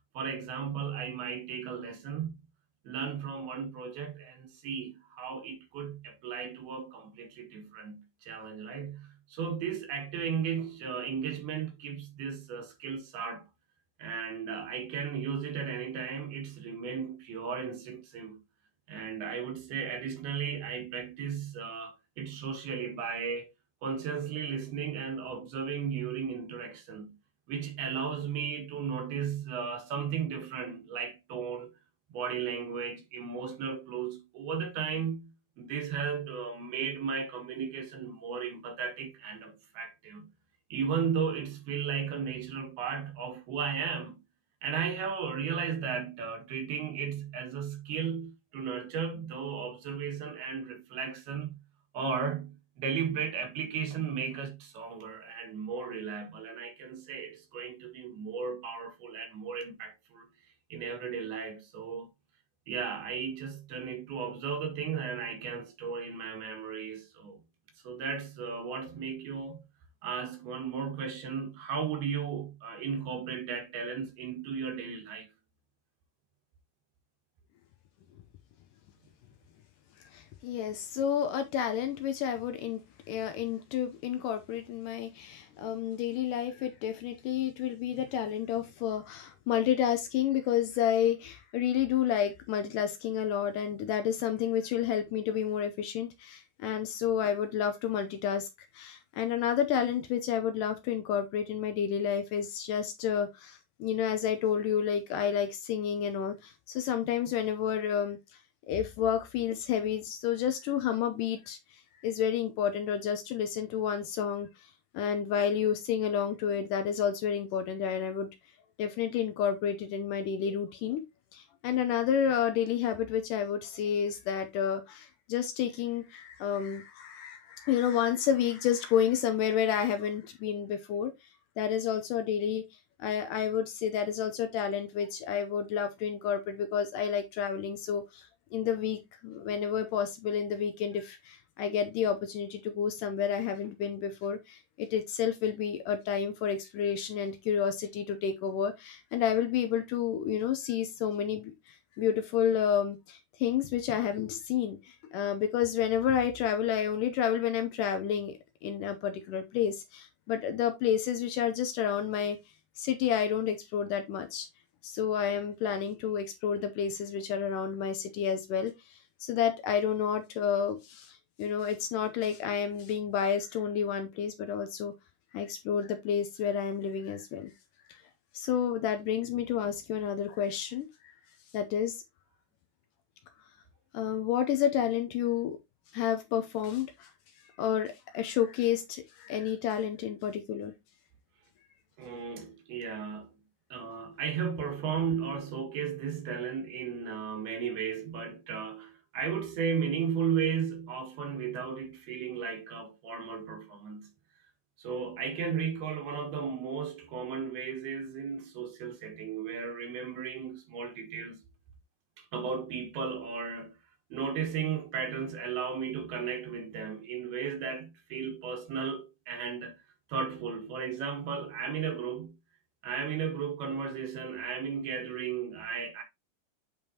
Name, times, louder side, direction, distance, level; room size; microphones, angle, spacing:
voice 1, 0.2-2.4 2.9-13.5 14.0-18.4 18.9-23.5 23.8-27.2 27.5-31.7 32.1-40.3 40.7-44.2 44.6-51.6 51.9-60.3 60.7-62.1 62.7-67.4 67.8-69.6 70.0-75.3 192.0-193.4 193.7-204.1 204.8-211.4 212.2-213.8 214.1-219.8 220.1-222.3 222.8-226.0, right 7 dB, 85° right, 3.7 m, -35 dB
voice 2, 80.1-82.8 83.1-98.5 98.7-108.2 108.7-114.5 114.9-118.3 118.8-121.0 121.3-131.1 131.6-132.6 133.0-158.3 158.6-162.4 162.8-164.5 164.8-174.9 175.3-177.5 177.9-178.0 178.3-180.9 181.5-182.0 183.9-185.6 185.9-187.1 187.6-190.7, left 9 dB, 75° left, 2.1 m, -30 dB
8.9 x 5.1 x 2.8 m
omnidirectional pair, 4.3 m